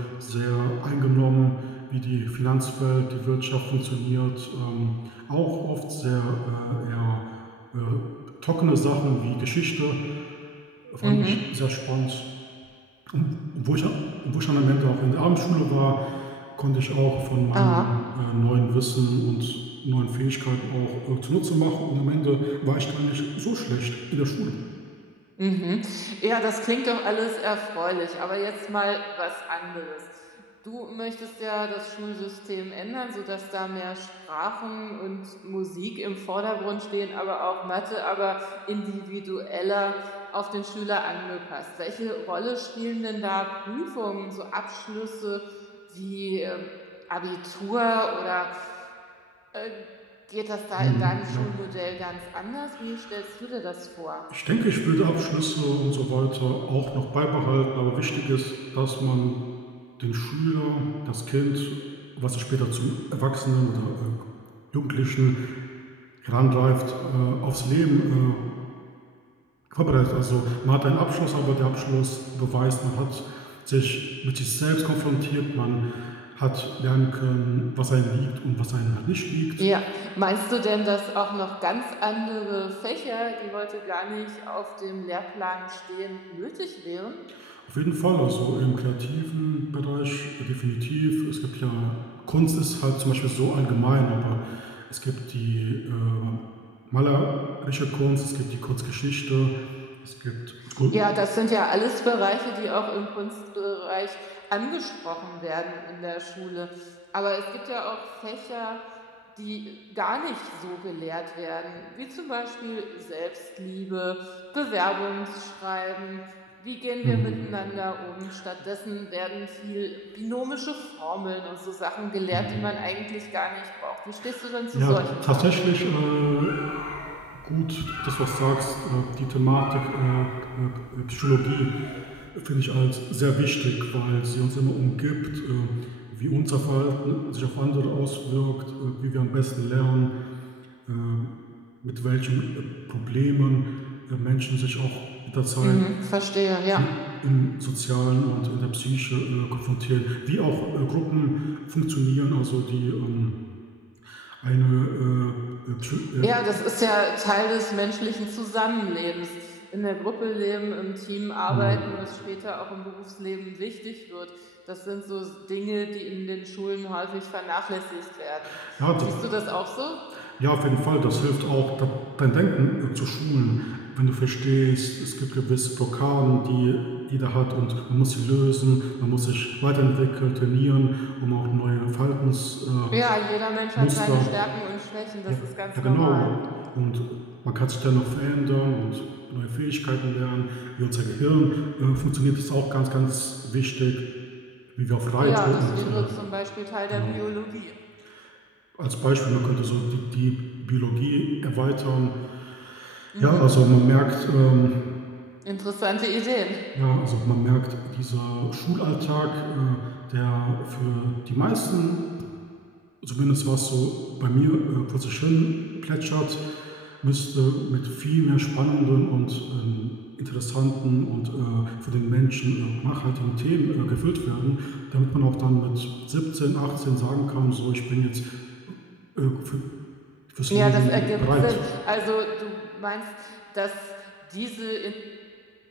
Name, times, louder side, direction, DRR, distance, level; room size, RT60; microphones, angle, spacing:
voice 1, 0.0-7.4 7.7-8.1 8.4-10.3 10.8-12.2 13.1-14.0 14.2-24.5 50.8-51.5 52.7-53.4 54.3-59.4 60.0-61.8 62.2-64.2 64.7-65.6 66.2-68.6 69.7-79.5 87.3-96.4 96.9-97.3 97.6-99.7 100.0-100.3 100.8-100.9 117.0-117.4 118.2-118.4 122.3-122.6 124.2-125.0 125.2-126.7 127.4-130.3 130.5-140.3 140.9-141.3 141.8-142.6 142.9-145.0 145.3-145.8 146.8-146.9 147.2-153.4 154.0-155.4 155.6-156.3 161.5-161.8 168.4-169.1 170.1-171.9 172.2-182.9 183.8-184.3 185.3-185.4 185.7-186.3 186.7-187.2 187.4-193.9 194.8-196.1 196.9-197.1 198.0-198.4 198.8-200.4 200.6-204.9 206.8-212.1 213.0-213.9 214.2-215.5 215.8-228.8 229.2-229.6 230.4-231.4, right 4 dB, 60° right, 2 dB, 0.6 m, -24 dB
voice 2, 11.0-11.4 17.5-17.9 25.4-30.0 30.6-39.9 40.3-45.4 45.9-46.7 47.1-48.7 49.5-49.9 50.3-54.2 79.6-87.2 100.6-108.8 109.4-113.3 113.6-114.2 114.5-116.2 116.6-125.4 145.6-146.8 155.8-168.8 169.3-170.0 182.9-186.3 195.2-197.7 203.1-203.4 205.4-206.6 230.5-234.9, right 1 dB, 10° right, 3 dB, 0.3 m, -29 dB
sound 1, 126.2-132.3, left 3 dB, 45° left, 0.5 m, -37 dB
9.0 x 5.4 x 2.7 m, 2.3 s
wide cardioid pair, 60°, 32 cm